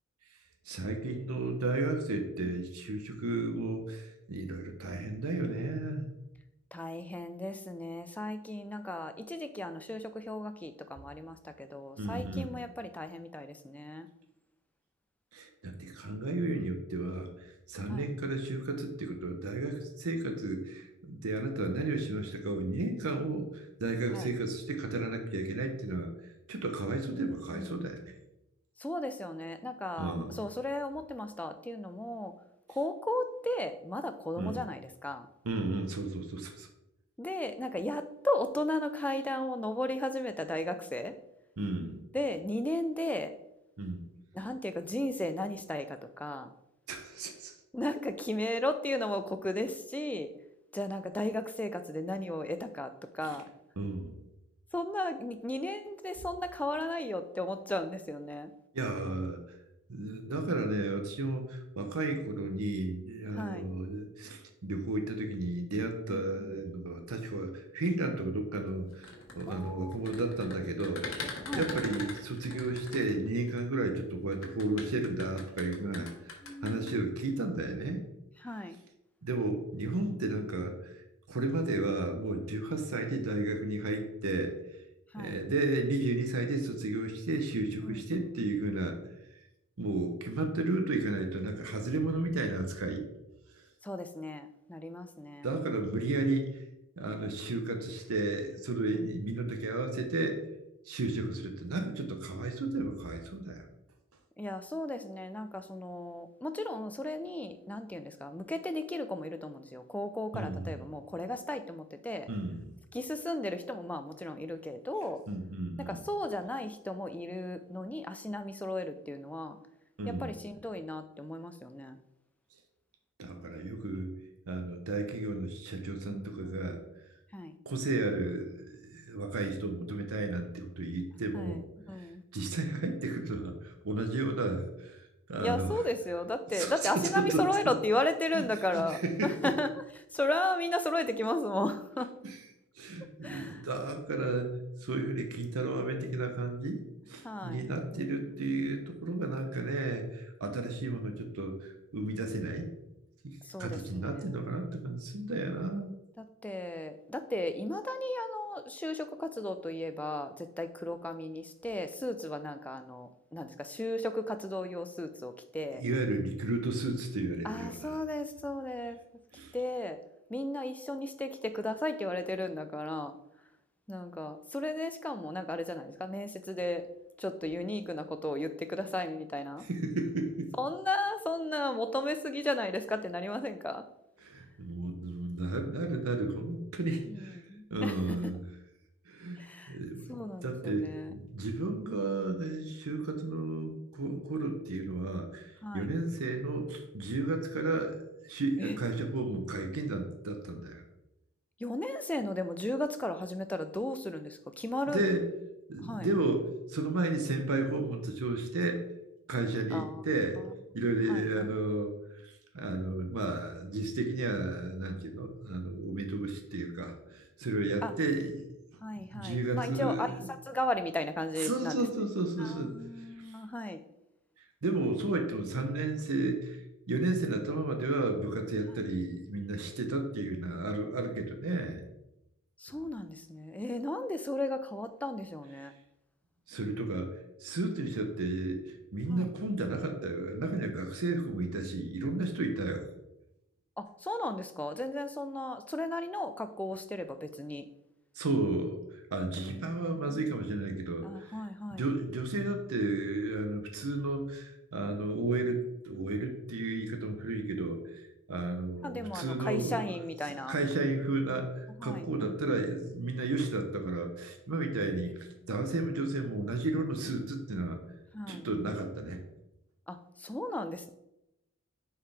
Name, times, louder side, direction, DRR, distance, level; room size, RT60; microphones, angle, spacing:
voice 1, 0.7-6.2 12.0-12.5 15.3-26.1 26.5-28.1 30.0-30.4 34.4-34.6 35.4-36.7 41.6-42.0 43.8-44.0 46.9-47.5 53.2-53.4 53.8-54.1 58.7-59.4 59.9-76.3 76.6-78.0 79.2-81.0 81.3-84.8 85.2-89.0 89.8-93.0 93.5-93.6 95.4-96.6 97.0-100.4 100.9-103.6 110.3-110.8 112.3-112.7 115.3-116.0 120.0-120.3 123.2-124.1 124.5-126.8 127.7-131.6 131.9-132.1 132.3-135.8 136.5-137.4 138.3-138.5 138.7-139.3 142.2-142.4 142.8-146.8 147.1-152.7 153.2-155.9 165.7-168.0 169.3-169.5 179.7-180.5 184.2-187.5 187.7-188.4 189.1-190.1 190.4-200.8 204.9-205.2 205.7-208.8 209.3-210.4 210.7-218.5 219.0-220.3 221.4-223.4 224.6-226.6 226.9-231.8 232.7-232.8 236.5-237.1 237.4-242.8 248.1-251.3 251.8-259.9 260.3-267.8 268.3-269.2, right 2 dB, 90° right, 6 dB, 0.8 m, -33 dB
voice 2, 6.7-14.1 17.9-18.1 24.1-24.3 27.3-27.8 28.8-32.3 32.7-35.3 37.2-41.2 42.1-43.3 44.3-46.5 47.7-50.3 50.7-53.5 54.7-58.5 63.3-63.7 66.1-66.6 69.5-70.0 71.5-71.7 76.0-76.1 76.4-77.1 78.4-78.8 85.1-85.4 87.8-88.4 93.8-95.5 98.9-99.1 104.4-112.3 112.9-115.2 115.9-119.6 120.1-122.0 126.1-126.8 127.3-127.6 131.3-131.6 131.9-132.2 135.4-142.1 143.2-143.6 147.2-147.6 147.9-148.0 153.4-154.4 156.2-165.8 167.4-169.0 169.5-170.0 170.3-173.2 173.9-176.9 177.2-179.7 180.6-183.8 187.1-188.0 189.4-189.8 190.1-191.1 195.6-195.9 198.6-198.8 201.6-205.0 205.8-206.1 209.7-210.1 211.1-211.5 217.8-217.9 218.8-220.1 220.4-221.8 222.4-223.8 228.7-228.9 230.3-230.7 232.6-235.7 239.1-239.4 243.8-247.7 249.4-250.3 251.0-251.8 258.8-260.6 261.8-262.6 264.8-265.1 265.4-265.5 268.1-268.5 269.9-270.9, left 1 dB, 5° left, 8 dB, 0.3 m, -35 dB
sound 1, 68.9-73.6 74.3-76.9, left 3 dB, 65° left, 1.2 m, -41 dB
6.8 x 4.7 x 3.3 m, 0.86 s
head